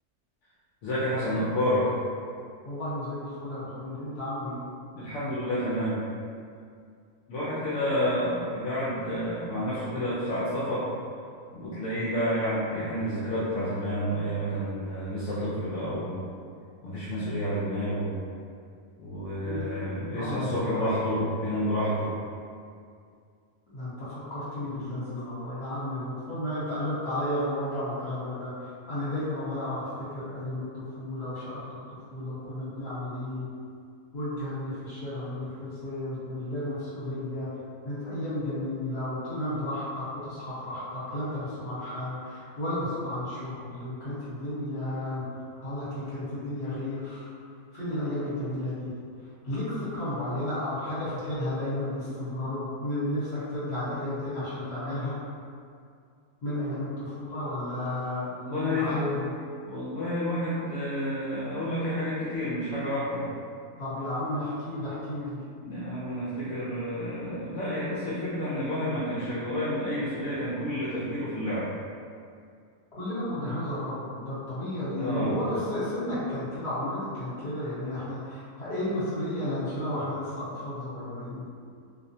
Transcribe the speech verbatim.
ازيك يا حسن؟ اخبارك؟ والله زي الفل يا عبد الرحمن، انت عامل ايه؟ الحمد لله تمام. الواحد كده بيبقى قاعد مع نفسه كده في ساعة صفا، وتلاقيه بقى قاعد يحن الذكريات بتاع زمان، وايام ما كان لسه طفل بقى ومفيش مسؤولية على دماغه، ويصحى اه الصبح والله. براحته ينام براحته. ده انت فكرتني باللذة والله يا عم. ما انت قلبت عليا المواجع بكلامك ده. انا دايما والله اقعد افتكر ايام الطفولة وشقة الطفولة وكنا بنعمل ايه، والجري في الشارع والانبساط واللامسؤولية. كانت ايام جميلة، وتنام براحتك وتصحى براحتك، لا انت مسؤول عن حد ولا مسؤول عن شغل. وكانت الدنيا، اقول لك ايه، كانت الدنيا غير. فين الايام الجميلة دي؟ ليك ذكرى معينة أو حاجة فاكرها دايما باستمرار ونفسك ترجع الأيام تاني عشان تعملها من أيام الطفولة، ولا والله عادي؟ والله الواحد آه، اقول لك حاجات كتير مش حاجة واحدة. طب يا عم احكي لي احكي لي. نحاول نفتكر. آه، لا، هي بس الفكرة ان الواحد ما كانش هيبقى قريب من اي مسؤولية، كان كل تفكيره في اللعب. كلنا كنا هذا الرجل، ده الطبيعي، وهو اه. ده س- سنك كان كده، عمرنا كان كده يعني. احنا ايه المسؤولية اللي هنشيلها واحنا لسه أطفال صغيرين؟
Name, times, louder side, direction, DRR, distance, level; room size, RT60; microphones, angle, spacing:
voice 1, 0.8-1.9 4.9-6.0 7.3-10.9 11.5-16.2 16.8-18.1 19.0-22.1 58.4-59.0 59.7-63.3 65.6-71.7 74.9-75.3, equal, 65° left, -10 dB, 0.8 m, -29 dB
voice 2, 2.6-4.6 19.4-20.8 23.7-31.6 32.1-33.5 34.1-37.5 37.8-45.2 45.6-47.3 47.7-48.9 49.4-55.2 56.4-59.3 63.8-65.4 73.0-81.4, left 1 dB, 50° left, -11 dB, 1.2 m, -33 dB
2.6 x 2.0 x 2.7 m, 2.3 s
omnidirectional pair, 1.5 m